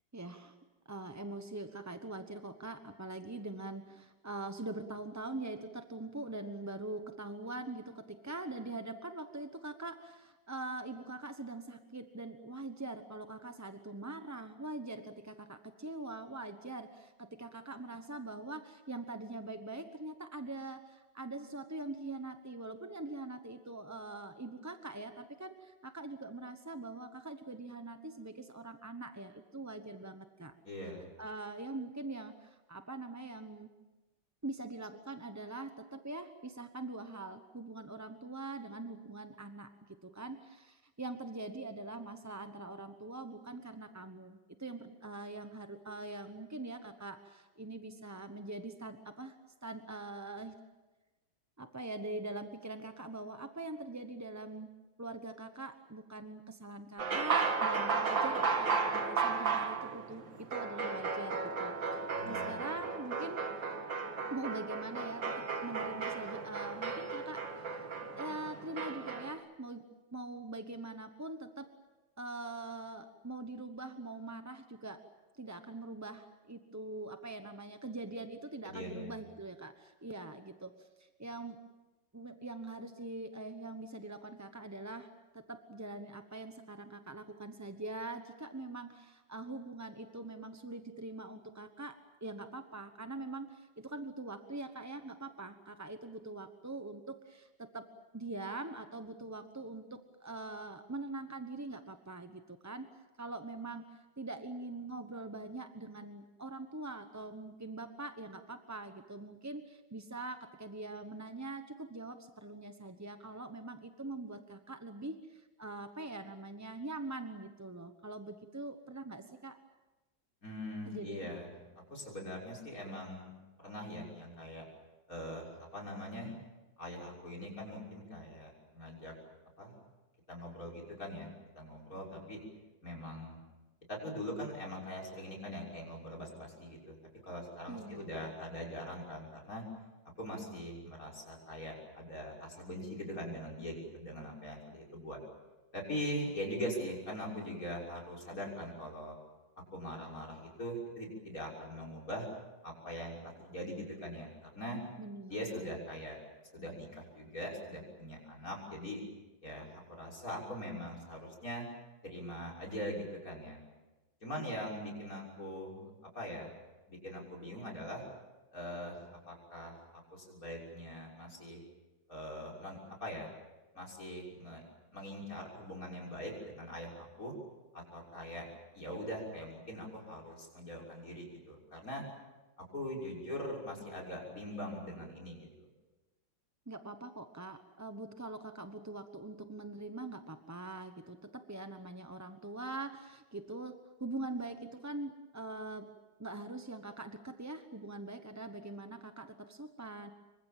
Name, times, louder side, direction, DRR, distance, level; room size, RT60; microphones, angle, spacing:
voice 1, 0.1-0.6 0.9-30.5 31.2-33.7 34.4-39.7 40.0-49.3 49.6-50.6 51.6-54.7 55.0-61.8 62.2-63.5 64.3-67.9 68.2-71.7 72.2-75.1 75.4-81.6 82.1-97.9 98.1-102.9 103.2-119.6 120.9-121.3 137.7-138.1 155.0-155.7 186.7-195.9 196.2-200.1, right 2 dB, 15° right, 7 dB, 0.6 m, -43 dB
voice 2, 30.6-31.0 62.1-62.6 78.6-79.2 120.4-121.6 121.9-123.3 123.6-124.6 125.1-126.4 126.8-129.1 129.6-129.8 130.3-132.4 132.8-133.4 133.9-139.6 140.2-145.2 145.7-149.2 149.7-152.3 152.6-154.8 155.3-156.2 156.5-159.0 159.4-161.7 162.0-163.6 164.2-166.5 166.9-168.0 168.5-169.0 169.2-171.6 172.1-173.3 173.7-174.6 174.9-177.3 177.7-178.5 178.7-182.0 182.6-185.5, equal, 45° left, 1 dB, 6.8 m, -42 dB
sound 1, 57.0-69.3, right 5 dB, 75° right, 2.6 m, -34 dB
26.5 x 24.0 x 7.4 m, 1.1 s
omnidirectional pair, 2.1 m